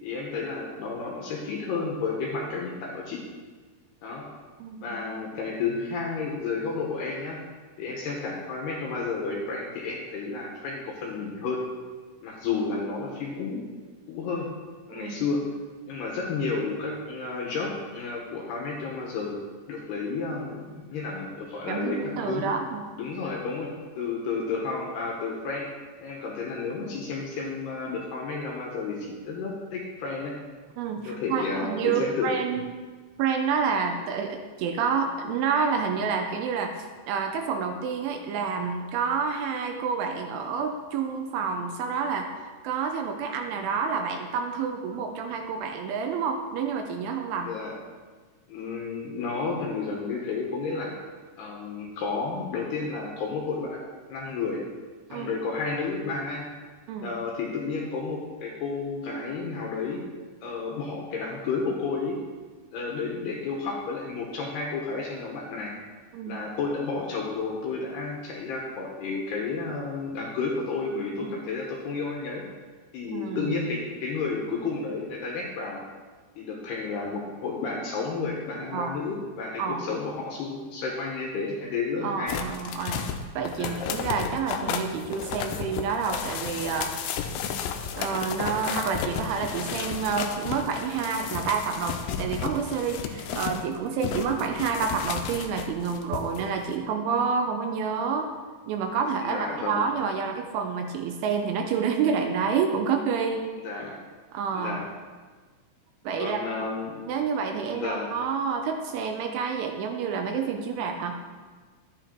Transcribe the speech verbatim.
thì em thấy là nó nó nó sẽ fit hơn với cái hoàn cảnh hiện tại của chị. Đó. Ừm. Và cái thứ hai dưới góc độ của em nhá, thì em xem cả How I Met Your Mother với Friends thì em thấy là Friends có phần nhìn hơn. Mặc dù là nó là phim cũ, cũ hơn ngày xưa, nhưng mà rất nhiều các uh, joke uh, của How I Met Your Mother được lấy uh, như nào được gọi là lấy các từ đó. Đúng rồi, đúng rồi. Từ từ từ How à, từ Friends. Em cảm thấy là nếu mà chị xem xem uh, được How I Met Your Mother thì chị rất rất thích Friends ấy. Ừ. Thể, uh, như Friends Friends đó là chỉ có nó là hình như là kiểu như là uh, cái phần đầu tiên ấy là có hai cô bạn ở chung phòng, sau đó là có thêm một cái anh nào đó là bạn tâm thương của một trong hai cô bạn đến, đúng không? Nếu như mà chị nhớ không lầm. Yeah. Uhm, nó thành gần như thế, có nghĩa là um, có đầu tiên là có một hội bạn năm người, xong rồi có hai nữ ba nam. Ừ. Uh, thì tự nhiên có một cái cô cái nào đấy uh, bỏ cái đám cưới của cô ấy uh, để để kêu khóc với lại một trong hai cô gái trong nhóm bạn này. Ừ. Là tôi đã bỏ chồng rồi, tôi đã chạy ra khỏi cái uh, đám cưới của tôi bởi vì tôi cảm thấy là tôi không yêu anh ấy. Thì ừ. tự nhiên cái cái người cuối cùng đấy người ta ghép vào thì được thành là một hội bạn sáu người, ba nam ba nữ, và cái cuộc sống của họ xung xoay quanh như thế em thấy rất là hay. Vậy chị nghĩ là chắc là hình như chị chưa xem phim đó đâu, tại vì uh, uh, nó hoặc là chị có thể là chị xem uh, mới khoảng hai là ba tập đầu, tại vì có một cái series uh, chị cũng xem chỉ mới khoảng hai ba tập đầu tiên là chị ngừng rồi nên là chị không có không có nhớ, nhưng mà có thể là cái đó, nhưng mà do là cái phần mà chị xem thì nó chưa đến cái đoạn đấy cũng có ghê. Dạ. Uh, dạ. Vậy là uh, nếu như vậy thì em dạ. có thích xem mấy cái dạng giống như là mấy cái phim chiếu rạp hả?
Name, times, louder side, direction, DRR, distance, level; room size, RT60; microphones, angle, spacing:
voice 1, 0.0-3.2 4.0-4.3 4.8-7.5 7.8-11.6 12.2-13.6 14.1-14.5 14.9-15.5 15.8-19.4 19.7-22.5 23.0-25.7 26.0-30.3 31.0-32.3 47.4-47.7 48.5-50.9 51.4-53.8 54.1-54.6 55.1-56.5 57.0-60.0 60.4-62.2 62.7-65.8 66.3-72.4 72.9-75.8 76.4-82.4 83.5-83.8 99.2-99.9 103.6-104.0 104.5-104.9 106.2-107.0 107.7-108.1, left 4 dB, 70° left, -2 dB, 2.7 m, -31 dB
voice 2, 4.6-5.0 15.0-15.2 21.7-22.9 30.8-32.7 33.2-42.3 42.6-47.5 55.1-55.3 56.9-57.1 66.1-66.4 71.2-71.3 73.0-73.5 78.7-79.0 79.6-80.0 82.0-83.1 83.4-87.0 88.0-98.3 98.7-103.5 104.3-104.8 106.0-106.4 107.1-111.2, right 6 dB, 80° right, 4 dB, 3.0 m, -28 dB
sound 1, 82.3-93.7 94.0-96.4 96.7-96.8, left 7 dB, 85° left, 2.6 m, -33 dB
12.0 x 10.0 x 4.5 m, 1.4 s
omnidirectional pair, 6.0 m